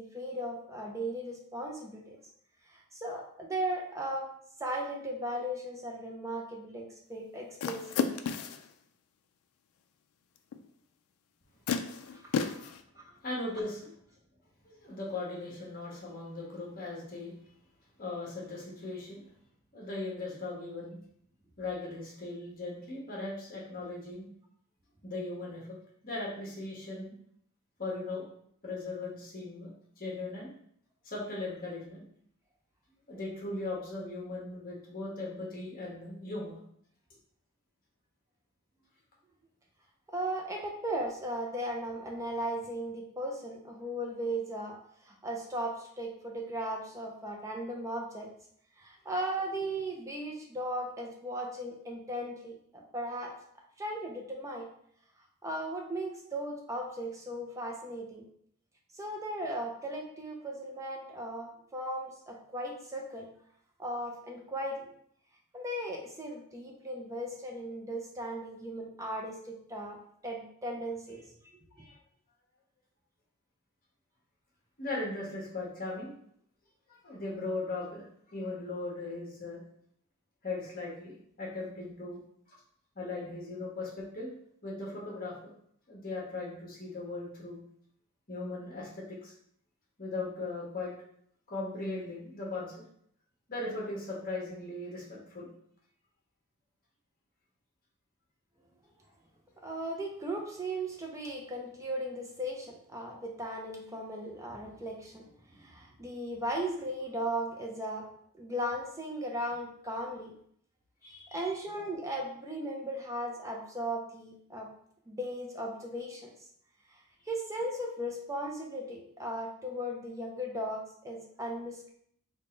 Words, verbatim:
afraid of uh, daily responsibilities. So their uh, silent evaluations are remarkable exp- expressive. I noticed the coordination nods among the group as they uh, assess the situation. The youngest dog even wagged his tail gently, perhaps acknowledging the human effort. Their appreciation for you know perseverance seemed genuine and subtle encouragement. They truly observe human with both empathy and humor. Uh, it appears uh, they are now analyzing the person who always uh, uh, stops to take photographs of uh, random objects. Uh, the beach dog is watching intently, uh, perhaps trying to determine uh, what makes those objects so fascinating. So their uh, collective puzzlement uh, forms a quiet circle of inquiry. They seem deeply invested in understanding human artistic ta- ten- tendencies. Their interest is quite charming. The bro dog even lowered his uh, head slightly, attempting to align his you know perspective with the photographer. They are trying to see the world through human aesthetics without uh, quite comprehending the concept. Their effort is surprisingly respectful. Uh, the group seems to be concluding the session uh, with an informal uh, reflection. The wise grey dog is uh, glancing around calmly, ensuring every member has absorbed the uh, day's observations. His sense of responsibility uh, toward the younger dogs is unmistakable.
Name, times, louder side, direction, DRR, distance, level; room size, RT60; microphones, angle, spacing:
voice 1, 0.0-2.2 2.7-4.3 4.6-7.8 12.1-12.3 13.0-13.1 40.1-44.8 45.0-48.3 48.8-53.3 53.8-54.7 55.4-58.3 58.9-63.3 63.8-64.9 65.5-70.0 70.2-71.2 99.6-105.2 105.5-108.1 108.4-110.3 111.3-114.7 115.1-116.3 117.3-121.9, right 1 dB, 15° right, 0 dB, 0.4 m, -37 dB
sound 1, 7.6-8.7 10.5-10.6 11.7-12.8, left 6 dB, 70° left, 0.3 m, -32 dB
voice 2, 13.2-13.9 14.6-17.3 18.0-19.3 19.7-21.0 21.6-24.3 25.0-27.1 27.8-28.2 28.6-29.7 30.0-30.5 31.0-32.0 33.1-36.5 71.8-72.0 74.8-76.1 76.9-79.6 80.4-82.2 82.5-82.6 82.9-84.3 84.6-85.3 85.9-87.6 88.3-89.3 90.0-90.9 91.5-92.7 93.5-95.5 111.0-111.6, left 2 dB, 40° left, -4 dB, 1.2 m, -38 dB
3.5 x 2.2 x 3.8 m, 0.67 s
head